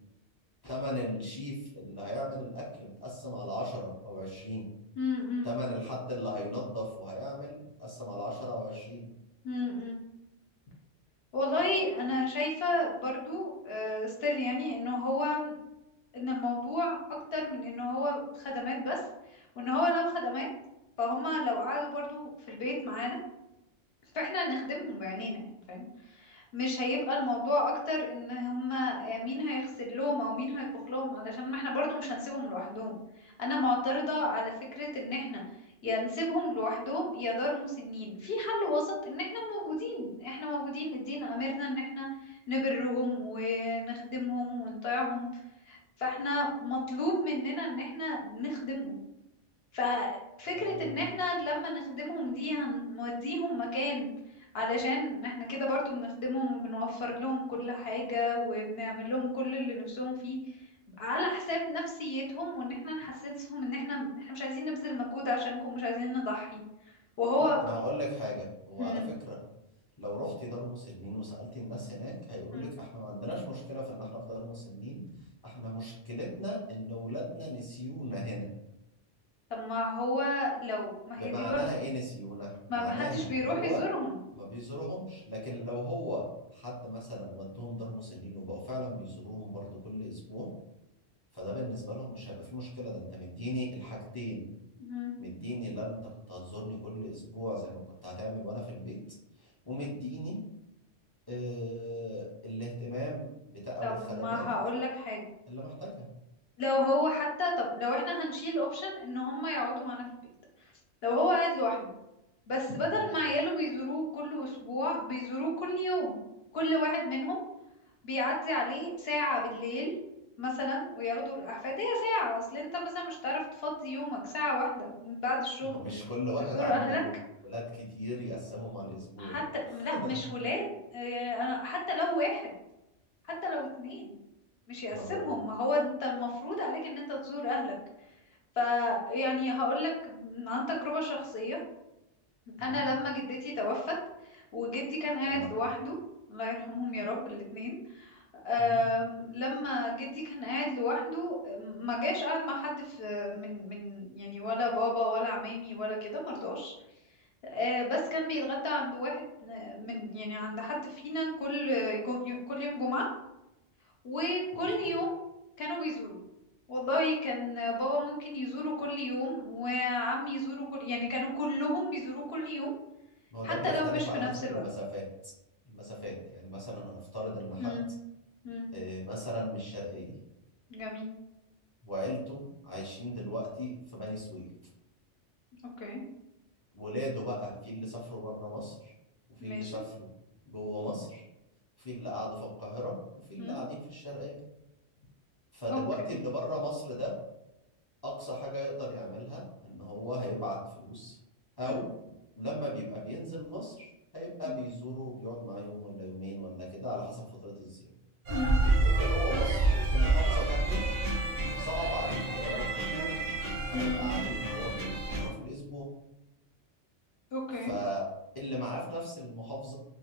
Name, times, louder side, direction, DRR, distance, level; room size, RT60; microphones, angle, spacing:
voice 1, 0.6-4.7 5.4-9.0 50.5-51.1 67.4-69.4 70.0-75.0 75.4-78.5 81.2-83.8 84.3-86.2 86.5-90.5 91.3-94.5 95.2-99.0 99.4-100.4 101.3-104.4 105.5-106.1 112.8-113.0 125.6-127.1 127.4-129.4 129.7-130.2 134.9-135.2 142.6-142.8 145.2-145.6 148.6-148.8 164.5-164.7 173.3-175.3 175.6-177.8 178.7-180.1 181.8-184.5 186.7-188.9 189.3-190.1 190.5-191.2 191.8-194.4 195.5-197.1 198.0-201.2 201.6-201.9 202.4-207.9 208.8-210.8 211.6-213.2 213.7-215.9 217.7-218.0 218.3-219.7, equal, 40° left, -5 dB, 0.3 m, -37 dB
voice 2, 5.0-5.5 9.4-10.0 11.3-15.5 16.1-17.0 17.3-19.0 19.3-20.5 21.0-23.2 24.1-25.4 25.7-35.4 35.8-45.3 45.7-49.0 49.7-54.1 54.5-60.6 61.0-66.6 67.2-67.6 68.8-69.0 72.5-72.7 79.5-81.6 82.7-84.1 94.8-95.1 103.8-105.3 106.6-110.0 111.0-111.9 112.5-116.2 116.5-117.4 118.0-119.9 120.4-125.8 126.5-127.0 129.2-132.5 133.4-134.2 134.7-137.7 138.6-141.6 142.6-143.9 144.2-146.0 146.3-156.7 157.4-163.1 164.0-165.1 165.6-166.2 166.7-172.7 173.4-174.6 177.6-177.8 178.4-178.7 180.7-181.1 185.8-186.0 189.4-189.7 193.4-193.6 195.7-195.8 201.7-201.8 208.3-208.6 213.7-214.0 217.3-217.7, left 1 dB, 65° left, -1 dB, 0.8 m, -32 dB
sound 1, 208.3-215.3, right 2 dB, 55° right, 0.6 m, -29 dB
2.3 x 2.3 x 2.8 m, 0.89 s
omnidirectional pair, 1.2 m